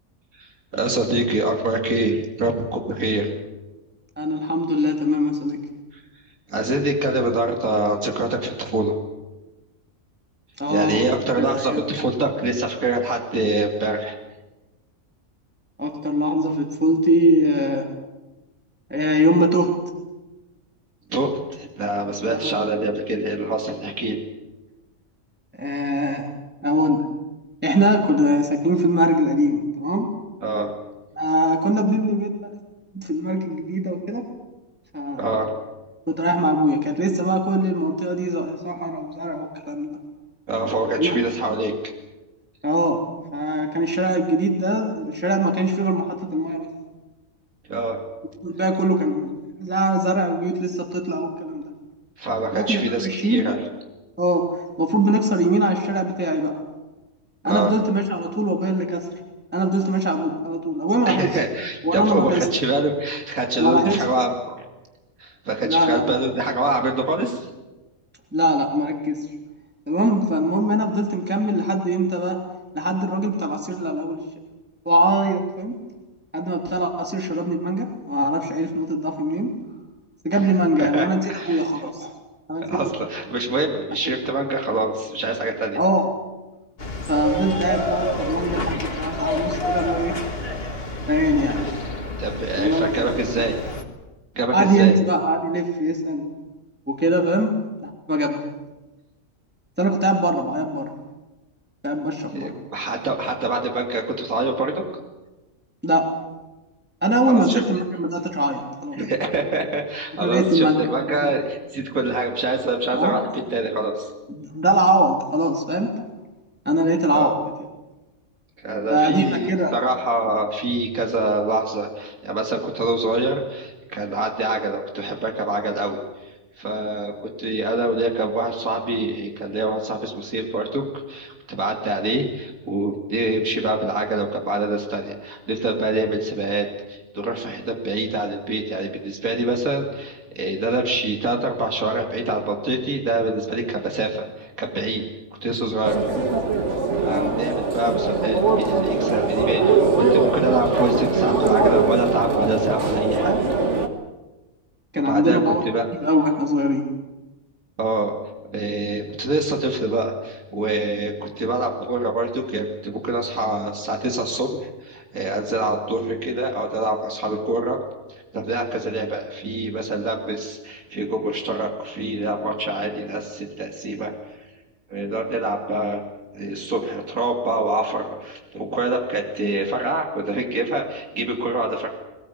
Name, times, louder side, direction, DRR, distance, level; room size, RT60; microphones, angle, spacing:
voice 1, 0.4-3.3 6.5-8.9 10.7-14.2 21.1-24.2 30.4-30.7 35.2-35.5 40.5-41.9 47.7-48.0 52.2-53.6 57.4-57.8 61.1-64.6 65.2-67.5 80.3-80.5 80.8-81.6 82.6-85.8 92.2-93.6 94.3-94.9 102.3-104.8 107.3-107.6 108.9-114.1 117.1-117.3 118.6-126.0 126.6-145.1 145.4-146.2 147.0-153.3 155.0-155.9 157.8-158.1 158.5-167.8 168.3-174.1 174.9-176.0 176.3-181.9, right 2 dB, 85° right, 3 dB, 3.2 m, -25 dB
voice 2, 4.2-5.6 10.6-11.0 11.4-11.8 15.8-17.9 18.9-19.8 22.3-22.5 25.6-26.3 26.6-27.0 27.6-30.1 31.1-32.6 32.9-34.3 34.9-35.3 36.1-40.0 41.0-41.2 42.6-43.0 43.3-46.7 48.4-51.6 52.5-53.4 54.2-56.6 57.4-59.1 59.5-61.4 61.8-62.5 63.6-64.0 65.6-66.2 68.3-69.2 69.9-72.4 72.7-74.2 74.8-75.7 76.3-79.5 80.2-82.1 82.5-82.9 84.0-84.2 85.7-86.1 87.1-90.2 91.1-91.6 92.6-93.0 94.5-96.3 96.9-98.4 99.8-100.9 101.8-102.6 105.8-106.1 107.0-109.0 110.1-110.8 111.1-111.3 112.9-113.2 114.3-115.9 116.6-117.4 118.9-119.7 147.1-147.4 154.9-155.6 155.9-156.9, right 1 dB, 5° right, 2 dB, 3.4 m, -22 dB
sound 1, 86.8-93.8, left 1 dB, 45° left, 2.3 m, -28 dB
sound 2, 145.8-153.9, right 4 dB, 60° right, 1.9 m, -21 dB
21.5 x 19.0 x 9.5 m, 1.1 s
omnidirectional pair, 1.4 m